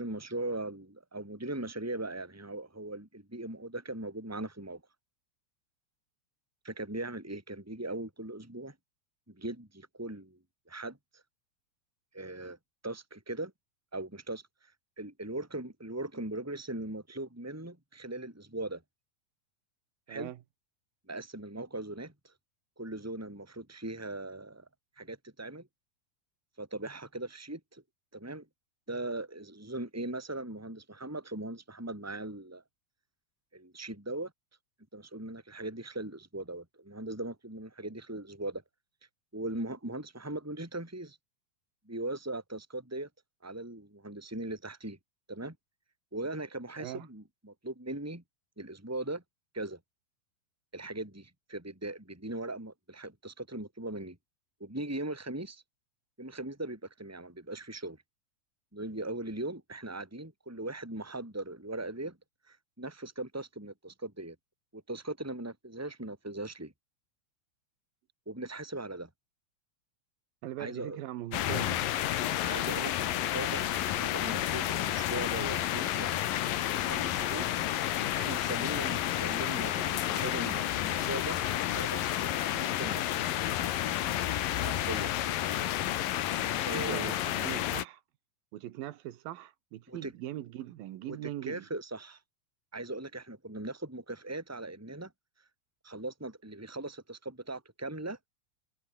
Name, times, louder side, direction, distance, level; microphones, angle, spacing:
voice 1, 0.0-4.8 6.6-8.7 9.3-10.4 10.7-11.2 12.1-12.6 12.8-13.5 13.9-14.7 15.0-18.8 20.1-20.3 21.1-22.3 22.8-24.7 25.0-25.7 26.6-27.8 28.1-28.4 28.9-32.6 33.5-34.3 34.9-38.6 39.3-41.2 41.9-43.1 43.4-45.0 45.3-45.5 46.1-48.2 48.6-49.2 49.5-49.8 50.7-54.2 54.6-55.6 56.2-58.0 58.7-62.2 62.5-64.4 64.7-66.7 68.3-69.1 70.6-71.0 72.4-76.2 76.7-77.5 78.2-81.4 81.7-83.0 84.6-85.2 86.7-87.2 89.9-90.1 91.0-92.2 92.7-95.1 95.8-98.2, right 2 dB, 5° right, 4.8 m, -39 dB
voice 2, 70.4-71.8 86.5-88.0 88.5-91.7, right 14 dB, 80° right, 3.0 m, -41 dB
sound 1, 71.3-87.8, left 12 dB, 75° left, 3.1 m, -31 dB
omnidirectional pair, 4.1 m